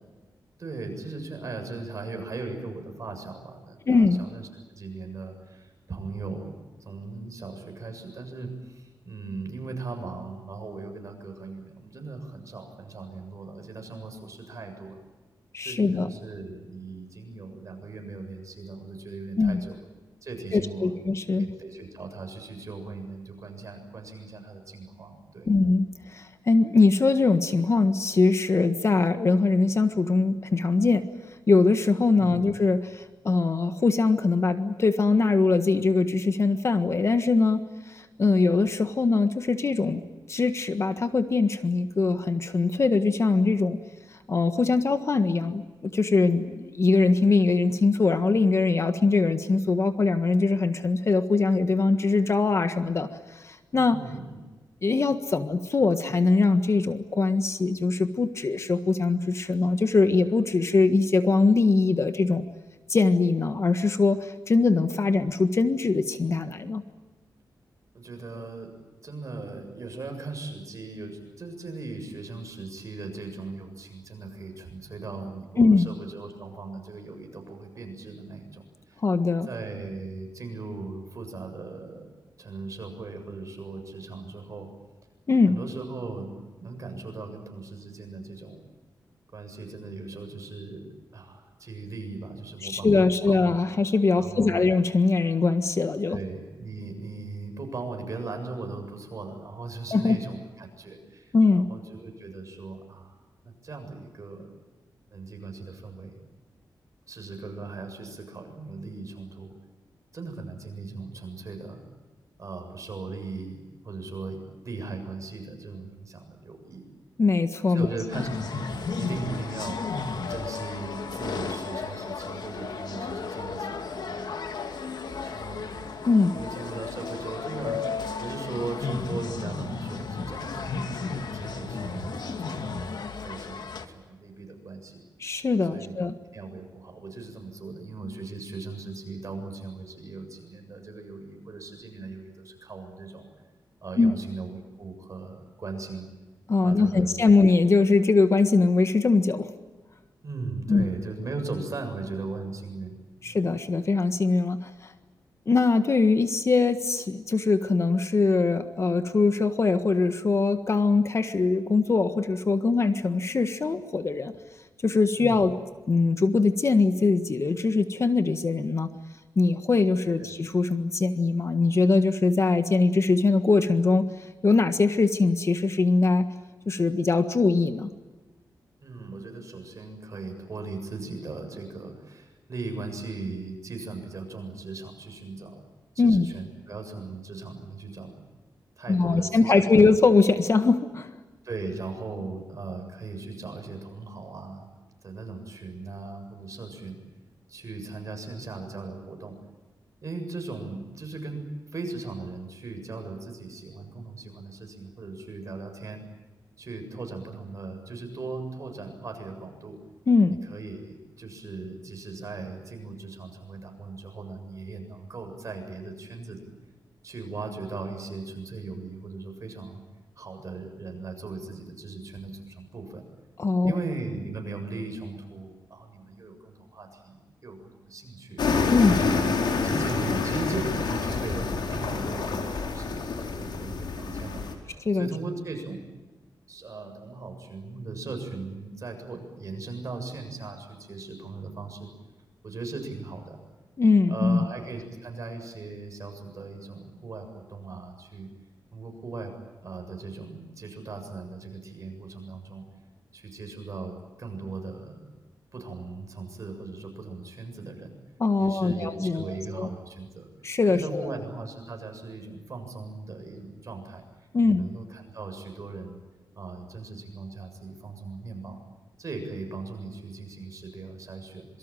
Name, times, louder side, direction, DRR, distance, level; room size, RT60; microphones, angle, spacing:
voice 1, 0.6-15.0 15.6-19.8 20.2-21.0 21.3-25.5 32.2-32.4 53.9-54.4 67.9-68.7 69.0-79.0 79.4-82.1 82.4-84.7 85.5-86.3 86.6-88.6 89.3-93.5 94.2-94.7 96.1-103.2 103.4-104.5 105.1-106.2 107.1-109.5 110.1-111.8 112.4-116.9 117.7-119.8 120.3-124.3 125.2-127.8 128.2-132.8 133.2-135.0 135.7-136.0 136.3-143.3 143.8-146.1 146.6-147.2 150.2-153.4 165.2-165.5 170.2-170.3 178.8-185.6 185.9-188.2 188.8-189.9 191.4-194.7 195.0-197.0 197.5-199.4 200.0-201.4 201.7-206.0 206.6-209.8 210.3-216.5 217.0-219.8 220.2-223.1 223.6-236.0 236.5-241.9 242.4-243.4 244.1-248.3 248.7-249.3 249.6-252.7 253.1-255.0 255.5-258.0 258.4-260.3 260.7-266.0 266.4-268.6 269.0-271.6, right 3 dB, 45° right, 4 dB, 7.6 m, -38 dB
voice 2, 3.9-4.2 15.5-16.1 19.4-19.6 20.5-21.5 25.5-31.0 31.5-40.0 40.3-43.8 44.1-54.0 54.8-62.4 62.9-66.8 75.6-75.9 79.0-79.5 85.3-85.6 92.6-96.2 99.9-100.2 101.3-101.7 117.2-117.9 126.0-126.3 135.2-136.1 144.0-144.1 146.5-149.5 150.7-150.8 153.2-154.9 155.5-164.3 164.8-165.5 165.9-168.9 169.3-176.3 176.7-177.9 186.0-186.3 188.9-191.1 210.1-210.3 223.4-223.7 228.7-229.0 234.8-235.1 243.8-244.5 258.2-259.2 259.5-259.7 260.4-261.1 264.3-264.6, left 3 dB, 40° left, 9 dB, 1.5 m, -22 dB
sound 1, 118.1-133.9, left 4 dB, 65° left, 2.2 m, -34 dB
sound 2, 228.4-234.5, left 4 dB, 85° left, 4.7 m, -28 dB
27.0 x 24.0 x 9.1 m, 1.2 s
wide cardioid pair, 145°, 8 cm